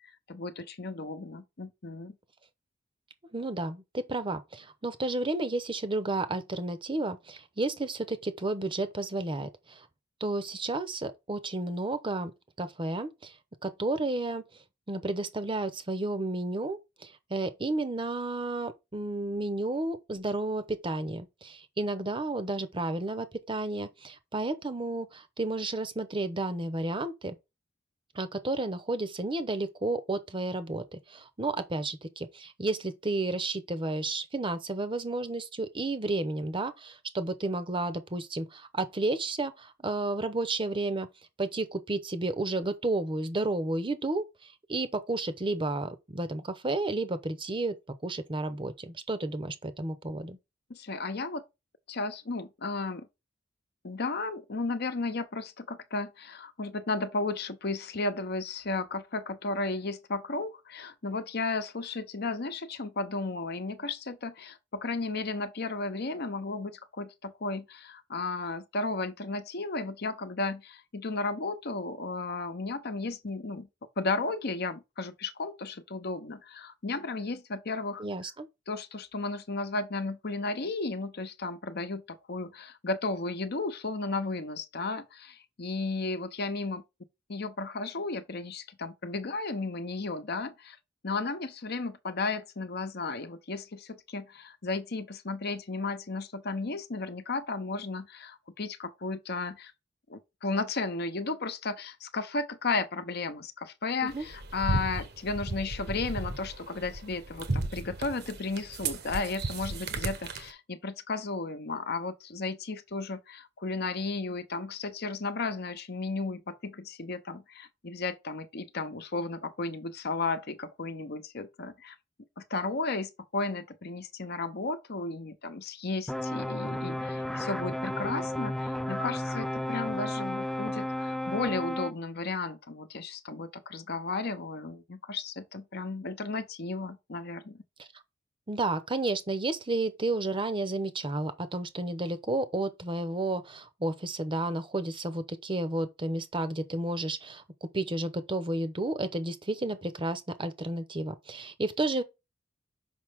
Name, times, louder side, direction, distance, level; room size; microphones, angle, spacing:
voice 1, 0.3-2.2 50.7-51.4 51.9-53.1 53.8-73.7 74.0-78.0 78.7-86.8 87.3-90.8 91.0-99.7 100.1-122.0 122.4-137.6, left 3 dB, 60° left, 0.9 m, -34 dB
voice 2, 3.3-9.9 10.2-12.3 12.6-13.4 13.6-14.4 14.9-27.4 28.1-41.1 41.4-47.8 48.0-50.4 78.0-78.5 104.0-104.2 137.8-137.9 138.5-152.0, right 2 dB, 25° right, 0.8 m, -32 dB
sound 1, 104.1-110.5, right 2 dB, 60° right, 1.1 m, -35 dB
sound 2, 126.1-131.9, left 1 dB, ahead, 0.3 m, -33 dB
6.1 x 5.3 x 3.5 m
head